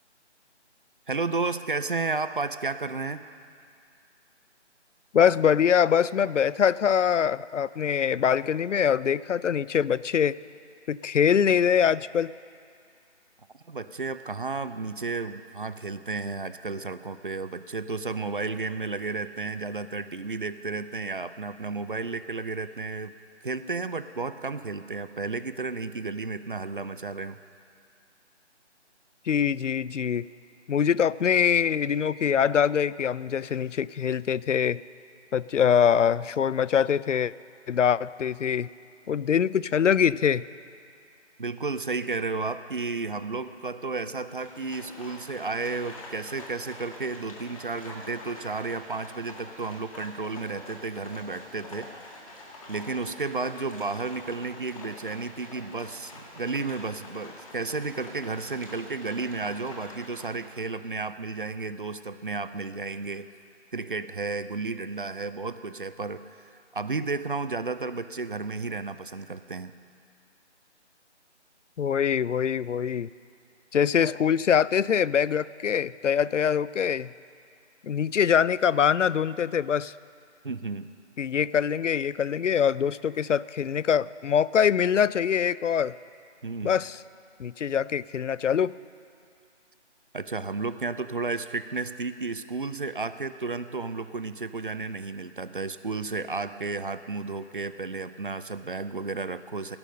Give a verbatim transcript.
Hello दोस्त, कैसे हैं आप? आज क्या कर रहे हैं? बस बढ़िया। बस मैं बैठा था अपने बालकनी में और देख रहा था नीचे बच्चे कोई खेल नहीं रहे आजकल। हाँ, बच्चे अब कहाँ नीचे कहाँ खेलते हैं आजकल सड़कों पे। और बच्चे तो सब मोबाइल गेम में लगे रहते हैं, ज़्यादातर टीवी देखते रहते हैं या अपना अपना मोबाइल लेके लगे रहते हैं। खेलते हैं बट बहुत कम खेलते हैं। अब पहले की तरह नहीं कि गली में इतना हल्ला मचा रहे हो। जी जी जी। मुझे तो अपने दिनों की याद आ गई कि हम जैसे नीचे खेलते थे। बच, आ, शोर मचाते थे, दौड़ते थे। वो दिन कुछ अलग ही थे। बिल्कुल सही कह रहे हो आप कि हम लोग का तो ऐसा था कि स्कूल से आए और कैसे कैसे करके दो तीन चार घंटे तो चार या पाँच बजे तक तो हम लोग कंट्रोल में रहते थे, घर में बैठते थे। लेकिन उसके बाद जो बाहर निकलने की एक बेचैनी थी कि बस गली में बस, बस कैसे भी करके घर से निकल के गली में आ जाओ, बाकी तो सारे खेल अपने आप मिल जाएंगे, दोस्त अपने आप मिल जाएंगे। क्रिकेट है, गुल्ली डंडा है, बहुत कुछ है। पर अभी देख रहा हूँ ज़्यादातर बच्चे घर में ही रहना पसंद करते हैं। वही वही वही। जैसे स्कूल से आते थे बैग रख के, तैयार तैयार होके नीचे जाने का बहाना ढूंढते थे बस, कि ये कर लेंगे ये कर लेंगे और दोस्तों के साथ खेलने का मौका ही मिलना चाहिए एक और। हम्म। बस नीचे जाके खेलना चालू। अच्छा, हम लोग के यहाँ तो थोड़ा स्ट्रिक्टनेस थी कि स्कूल से आके तुरंत तो हम लोग को नीचे को जाने नहीं मिलता था। स्कूल से आके हाथ मुंह धो के पहले अपना सब बैग वगैरह रखो,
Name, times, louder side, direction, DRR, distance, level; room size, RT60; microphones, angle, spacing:
voice 1, 1.1-3.3 13.7-23.1 23.4-27.4 41.4-52.1 52.7-63.3 63.7-69.7 80.4-80.9 86.4-86.8 90.1-99.8, right 3 dB, 45° right, 13 dB, 0.5 m, -32 dB
voice 2, 5.1-10.3 10.9-12.3 29.3-30.3 30.7-34.8 35.3-37.3 37.7-38.7 39.1-40.4 71.8-73.1 73.7-77.1 77.8-79.9 81.2-85.9 86.6-87.0 87.4-88.7, left 8 dB, 90° left, 19 dB, 0.5 m, -23 dB
Livestock farm animals working animals, 44.3-60.7, left 1 dB, 30° left, 2.0 m, -46 dB
17.0 x 10.5 x 6.4 m, 2.3 s
figure-of-eight pair, 165°, 36 cm